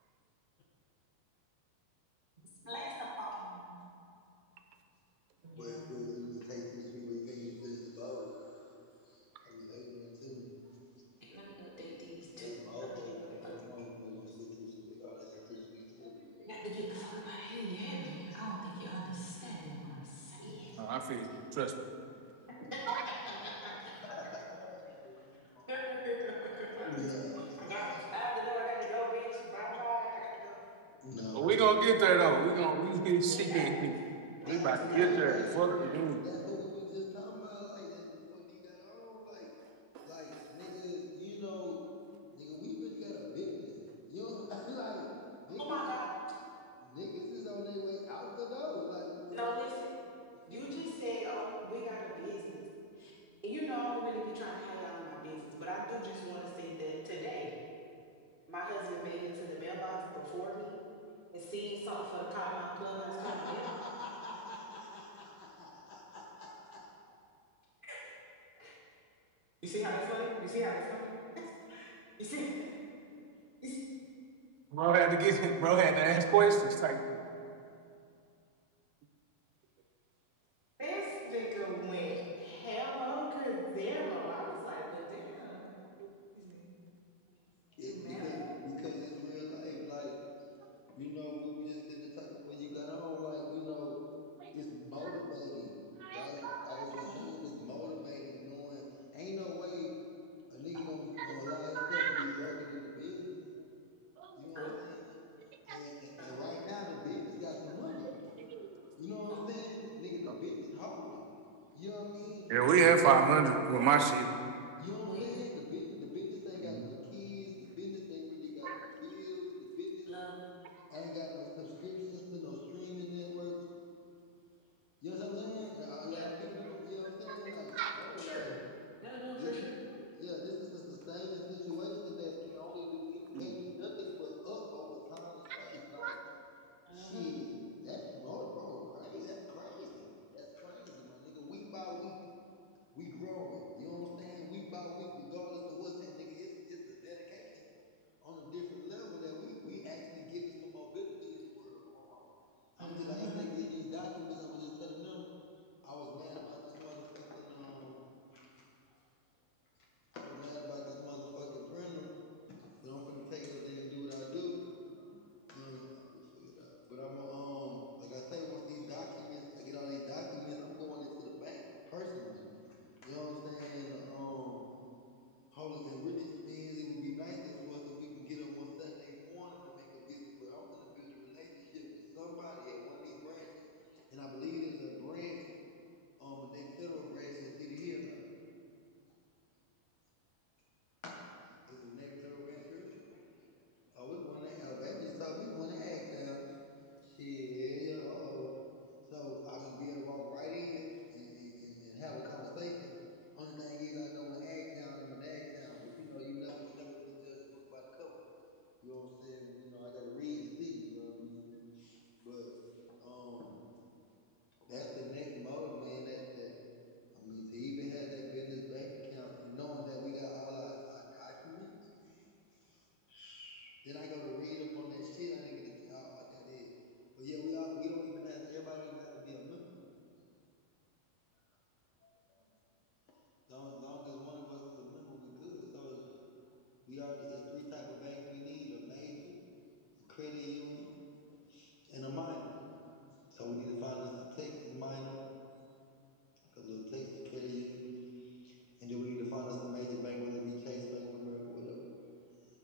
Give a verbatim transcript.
Well, whether we take this and we think this about and the other one too. You want to update these two. Also, I don't know when you sit this we gotta set this before. Yeah, but get the fuck out of here, you hear me? I don't think you understand what I'm saying. No, I feel you. Trust me. No. But we gonna get there though. We gonna we can see it. We about to get there. Fuck the dude. That's what we just talking about. Like that's what you got on. Like, like nigga, you know, nigga, we really got a business. You know, I feel like niggas, oh my God. Niggas is on their way out the door. Like, no, listen. You just said, oh, we got a business. You know, I don't really be trying to have y'all in my business, but I do just want to say that today, my husband made it to the mailbox before me and seen something for the Cottonmouth Clubhouse coming in. You see how that's funny? You see how that's funny? You see? You see? Bro had to get bro had to ask questions type thing. This nigga went hello Cazero. I was like, well, damn. It, because, because it's real life, like, you know, we were just sitting talking when you got on, like, you know, it's motivating, right? I was just saying it's motivating, knowing ain't no way a nigga gonna, gonna allow himself to be working in the business. You know what I'm saying? And, and, and right now the business got some money. You know what I'm saying? Nigga, the business holding. You know what I mean? Yeah, we had five hundred with my shit. You know what I'm saying? The business, the business ain't got no kids. The business ain't really got no bills. The business ain't got no subscriptions to no streaming networks. You know what I'm saying? Uh, yeah. People, you know what I'm saying? Like, oh, sure. Like, no, no, for sure. Yeah, this is a sustaining situation that can only do can't do nothing but up over time and space. Like, uh-huh. Shit, that's bro, bro, crazy. That's crazy. That's crazy, my nigga. Week by week, we growing. You know what I'm saying? Week by week, regardless of what's that, nigga, it's, it's a dedication on a different level that we we actually giving some mobility in the world. I'm just like, nigga, in these documents, I was just telling them, I was mad about this motherfucking, um, I was mad about this motherfucking printer, but I'm finna take it up there and do what I do. You know, but I'm, um, like I say, once these documents, I get all these documents, I'm going into the bank personally. You know what I'm saying? Um, hold it, and really, man, it would be nice if was if we can get up one Saturday morning to make a visit, but I'm gonna build a relationship with somebody at one of these branches, and I believe there's a branch, um, a next federal branch in City Hill now. Is it next federal branch here? Oh, we want to have baby, so we want to act now. Shit, oh, so I should be able to walk right in and, and, and have a conversation. Only thing is, I know in Agtown, I'm in Agtown, but you know, you never, you never really judge a book by the cover. You know what I'm saying? You know, I gotta read and see. You know what I mean? But um, that's the next motive, man. That that I mean, to even have that business bank account and knowing that we got all our, our documents. Then I go to read up on that shit. I didn't get to oh, I got it. But yeah, we all we don't even have everybody don't even have to be a member. Long, long as one of us is a member, we good. So we already got three type of banks we need: a major, a credit union, and a minor. So we need to find us a Texas minor, like a little Texas credit union, and then we need to find us a major bank, whether it be Chase Bank, America, whatever.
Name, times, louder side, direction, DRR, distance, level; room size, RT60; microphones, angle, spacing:
voice 1, 2.6-3.7 5.4-5.8 11.2-13.5 16.5-21.0 22.5-23.9 25.7-27.3 27.6-30.6 33.3-33.7 34.4-34.5 34.9-35.2 45.6-46.1 49.3-50.0 50.4-52.7 53.0-53.1 53.4-57.5 58.5-60.8 61.3-63.7 67.8-68.2 68.6-68.8 69.6-71.1 71.7-71.9 72.2-72.6 73.6-73.8 80.8-85.7 86.3-86.6 87.9-88.5 96.9-97.3 104.5-104.7 106.2-106.4 109.3-109.4 112.5-113.1 115.1-115.3 120.1-120.4 126.1-126.3 128.2-128.5 129.0-129.7 136.9-137.3 152.8-153.5, equal, 60° right, -6 dB, 0.5 m, -40 dB
voice 2, 5.6-8.7 9.0-10.5 12.2-16.5 18.3-18.4 20.4-20.8 21.2-21.4 22.1-22.6 23.3-23.4 23.7-25.7 26.8-27.8 29.3-29.4 31.0-31.6 34.4-35.6 36.2-39.5 40.1-41.8 42.3-43.8 44.1-45.1 45.4-46.0 46.8-49.5 50.5-50.6 63.1-66.9 87.8-90.6 90.9-94.0 94.5-95.8 96.1-100.0 100.5-103.8 104.4-105.2 105.7-108.1 109.0-111.3 111.7-112.5 114.8-120.1 120.9-123.7 125.0-128.6 129.4-129.7 130.2-136.2 136.9-142.2 142.9-147.6 148.2-152.2 152.8-155.2 155.8-158.0 158.3-158.5 160.1-162.1 162.5-165.2 165.5-172.4 173.0-174.6 175.5-185.5 186.2-188.2 191.0-193.2 193.9-196.6 197.0-198.6 199.1-202.9 203.3-208.2 208.8-212.5 213.0-213.6 214.6-216.6 217.1-222.2 222.6-226.7 227.2-229.7 232.0-232.1 233.5-236.2 236.9-239.4 240.0-241.0 241.5-242.6 242.9-243.0 243.3-245.2 245.5-245.6 246.5-251.9, left 3 dB, 60° left, -2 dB, 1.8 m, -44 dB
voice 3, 20.8-21.3 21.6-21.7 22.9-23.0 31.3-34.0 34.4-36.2 40.0-40.1 74.7-76.6 76.8-77.0 86.0-86.1 94.4-94.5 96.0-96.6 101.2-101.3 101.8-102.2 104.2-104.4 105.7-105.8 108.5-108.6 112.5-114.3 116.8-116.9 118.6-118.8 127.8-128.0 133.4-133.5 136.0-136.1, right 6 dB, 80° right, 6 dB, 2.5 m, -28 dB
12.5 x 12.5 x 4.0 m, 2.5 s
omnidirectional pair, 4.1 m